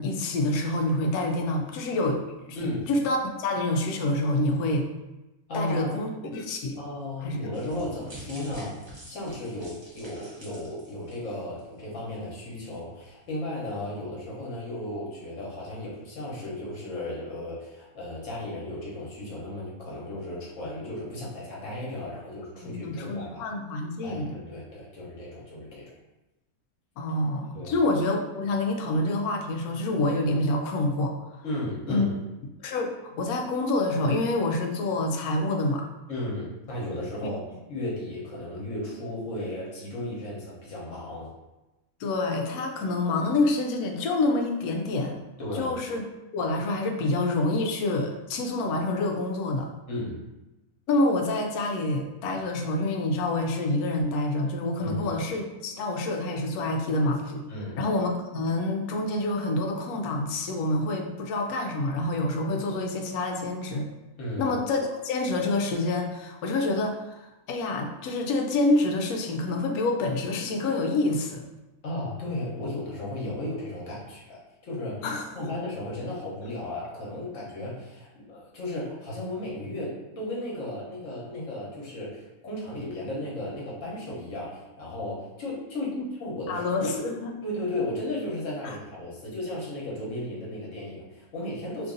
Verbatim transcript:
一起的时候，你会带着电脑就是有嗯。就是当你家里人有需求的时候，你会带着工具一起，还呃，是有的时候怎么说呢？像是有有有有这个有这方面的需求。另外呢，有的时候呢，又觉得好像也不像是就是呃呃，家里人有这种需求，那么你可能就是纯就是不想在家待着，然后就是出去就出去转转。换个环哎，对境。对对，就是这种就是这种。哦，其实对。我觉得我想跟你讨论这个话题的时候，就是我有点比较困惑。嗯，嗯嗯。是我在工作的时候，因为我是做财务的嘛。嗯，那有的时候月底可能月初会集中一阵子比较忙。对，他可能忙的那个时间点就那么一点点，就对。是我来说还是比较容易去轻松地完成这个工作的。嗯。那么我在家里待着的时候，因为你知道我也是一个人待着，就是我可能跟我的嗯。室友一起，但我室友她也是做 IT 的嘛。然嗯。后我们可能中间就有很多的空档期，我们会不知道干什么，然后有时候会做做一些其他的兼职。那么嗯。在兼职的这个时间，我就会觉得，哎呀，就是这个兼职的事情可能会比我本职的事情更有意思。啊，对，我有的时候也会有这种感觉。就是上班的时候真的好无聊啊，可能感觉呃，就是好像我每个月都跟那个那个那个就是工厂里边的那个那个扳手一样，然后就就就我的打螺丝。对对对，我真的就是在那里打螺丝，就像是那个卓别林的那个电影，我每天都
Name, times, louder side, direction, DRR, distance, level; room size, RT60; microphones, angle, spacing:
voice 1, 0.0-2.2 2.5-4.9 5.5-6.8 7.2-7.4 22.6-24.3 27.0-31.1 31.9-32.1 32.6-32.9 33.2-35.9 42.0-45.2 45.5-46.0 46.3-49.7 50.9-57.4 57.8-63.9 64.4-71.4 75.0-75.5 86.0-86.1 86.5-87.3 88.6-88.8, left 2 dB, 80° left, 3 dB, 1.0 m, -27 dB
voice 2, 2.5-2.9 5.5-5.9 6.8-23.5 24.0-25.9 27.5-27.7 31.4-32.1 36.1-37.4 37.7-41.3 45.4-45.8 49.9-50.2 54.8-55.0 57.5-57.8 64.2-64.5 71.8-75.0 75.3-87.0 87.4-91.9, left 1 dB, 60° left, -5 dB, 1.3 m, -35 dB
sound 1, 7.5-11.8 12.1-12.3 12.7-12.8, right 1 dB, 30° right, 0.6 m, -47 dB
2.9 x 2.6 x 3.7 m, 1.0 s
omnidirectional pair, 1.6 m